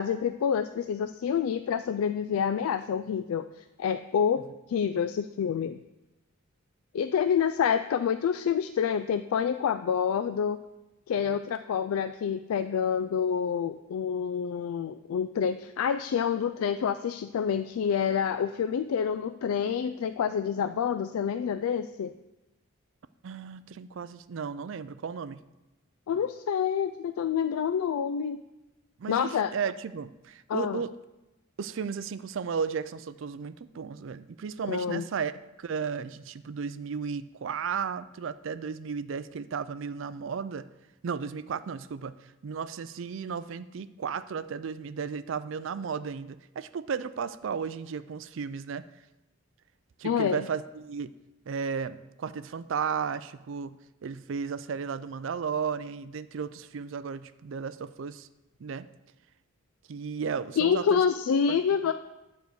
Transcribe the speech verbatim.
e tripulantes precisam se unir para sobreviver à ameaça. É horrível. É horrível esse filme. E teve nessa época muitos filmes estranhos. Tem Pânico a Bordo, que é outra cobra aqui pegando um, um trem. Ah, tinha um do trem que eu assisti também, que era o filme inteiro no trem, o trem quase desabando. Você lembra desse? Ah, trem quase. Não, não lembro. Qual o nome? Eu não sei, tô tentando lembrar o nome. Mas Nossa, é, tipo, o- ah, o- os filmes assim com Samuel L. Jackson são todos muito bons, velho. E principalmente não. nessa época de tipo dois mil e quatro até dois mil e dez que ele tava meio na moda. Não, dois mil e quatro não, desculpa. mil novecentos e noventa e quatro até dois mil e dez ele tava meio na moda ainda. É tipo o Pedro Pascal hoje em dia com os filmes, né? Tipo, que ele vai É, fazer é, Quarteto Fantástico, ele fez a série lá do Mandalorian, e dentre outros filmes agora, tipo The Last of Us, né? Que é- que são os atores inclusive, principais.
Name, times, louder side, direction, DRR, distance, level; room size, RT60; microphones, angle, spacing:
voice 1, 0.0-3.5 3.8-4.4 4.7-5.8 6.9-10.6 11.1-22.1 26.1-28.4 29.1-29.5 30.5-30.8 34.7-35.0 50.0-50.4 60.6-61.9, left 7 dB, 80° left, 10 dB, 0.3 m, -27 dB
voice 2, 23.2-25.4 29.0-30.9 31.6-35.3 35.6-40.7 41.0-48.9 50.0-51.1 51.5-58.3 58.6-58.9 59.9-61.0 61.5-61.6 61.8-61.9, right 6 dB, 60° right, 14 dB, 0.4 m, -34 dB
9.1 x 4.6 x 7.0 m, 1.0 s
head